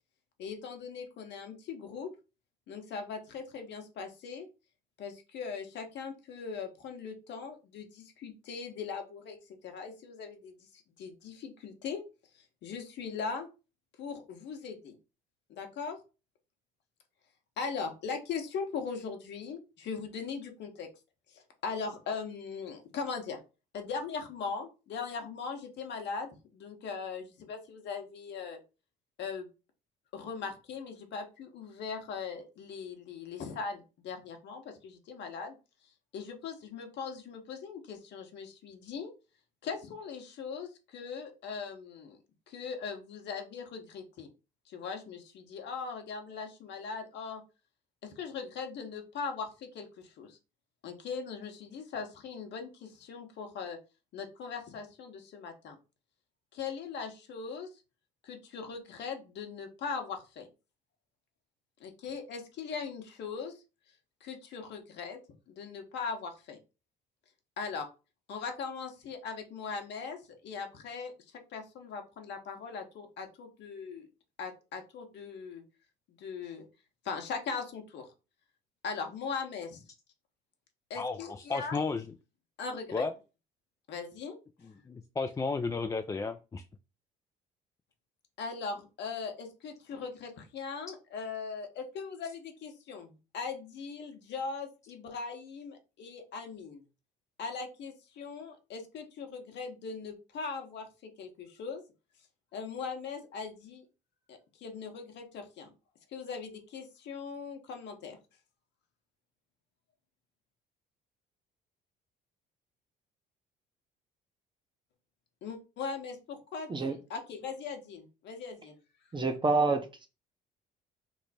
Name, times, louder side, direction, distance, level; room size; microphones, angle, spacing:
voice 1, 0.4-2.1 2.7-4.5 5.0-12.0 12.3-13.5 14.0-15.0 15.5-16.0 17.6-20.9 21.3-23.4 23.7-28.6 29.2-29.5 30.1-35.6 36.1-39.1 39.6-42.2 42.5-44.3 44.7-47.4 48.0-50.4 50.8-53.8 54.1-55.8 56.5-57.7 58.2-60.5 61.8-63.6 64.2-65.2 65.5-66.6 67.6-67.9 68.3-71.1 71.5-74.1 74.4-75.6 76.2-76.7 77.0-78.1 78.8-79.8 80.9-81.8 82.6-83.1 83.9-84.3 88.4-96.8 97.4-101.8 102.5-103.9 104.3-105.7 106.1-108.2 115.4-118.8, left 5 dB, 60° left, 0.9 m, -40 dB
voice 2, 80.9-82.1 82.9-83.1 84.6-86.6, left 4 dB, 15° left, 0.3 m, -33 dB
voice 3, 119.1-119.9, right 3 dB, 25° right, 0.7 m, -27 dB
3.2 x 2.1 x 4.1 m
hypercardioid pair, 60°, 20 cm